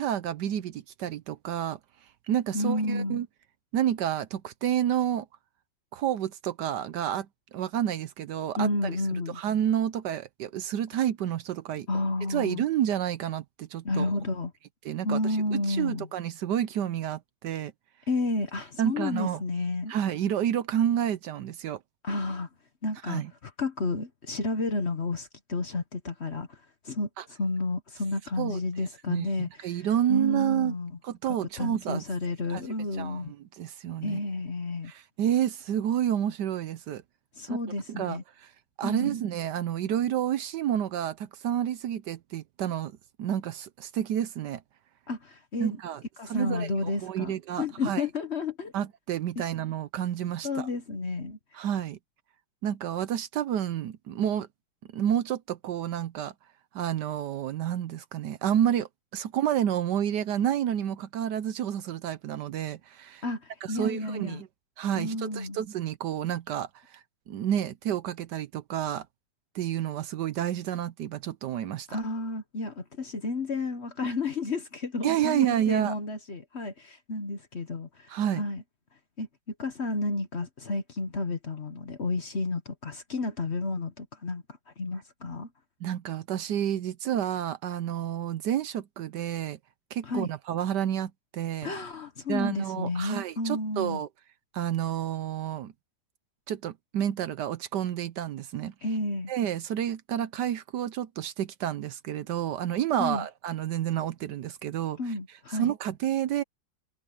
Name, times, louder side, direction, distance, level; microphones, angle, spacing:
voice 1, 0.0-1.8 2.3-3.3 3.7-5.3 5.9-7.3 7.5-9.0 9.4-11.9 12.3-14.1 14.8-15.2 15.5-17.7 18.8-19.4 19.9-21.8 23.1-23.3 27.2-27.3 28.4-28.6 29.1-29.3 29.6-30.7 31.0-32.0 32.5-32.6 33.0-33.2 33.6-34.2 34.9-37.0 37.5-37.6 37.9-38.2 38.8-42.9 43.2-44.6 45.6-46.0 46.3-48.0 48.7-50.7 51.5-52.0 52.6-54.5 54.9-56.3 56.7-63.2 63.6-64.5 64.8-67.0 67.3-69.1 69.5-71.9 75.0-75.9 78.1-78.4 85.8-89.6 89.9-91.7 92.3-94.1 94.5-95.7 96.5-98.7 99.3-105.0 105.5-106.4, right 10 dB, 70° right, 1.2 m, -29 dB
voice 2, 2.5-3.2 8.6-9.4 11.9-12.6 13.8-14.5 15.0-16.1 18.1-19.9 22.0-22.5 22.8-26.6 26.8-30.9 31.3-33.3 34.0-34.9 37.4-38.2 38.8-39.2 45.1-45.8 46.2-47.3 47.6-48.7 49.4-49.5 50.4-51.4 63.2-64.4 64.9-65.6 71.9-78.6 79.2-79.3 79.6-84.4 84.8-85.5 90.0-90.3 91.6-94.0 98.8-99.3 103.0-103.3 105.0-105.7, left 2 dB, 40° left, 1.2 m, -31 dB
omnidirectional pair, 2.1 m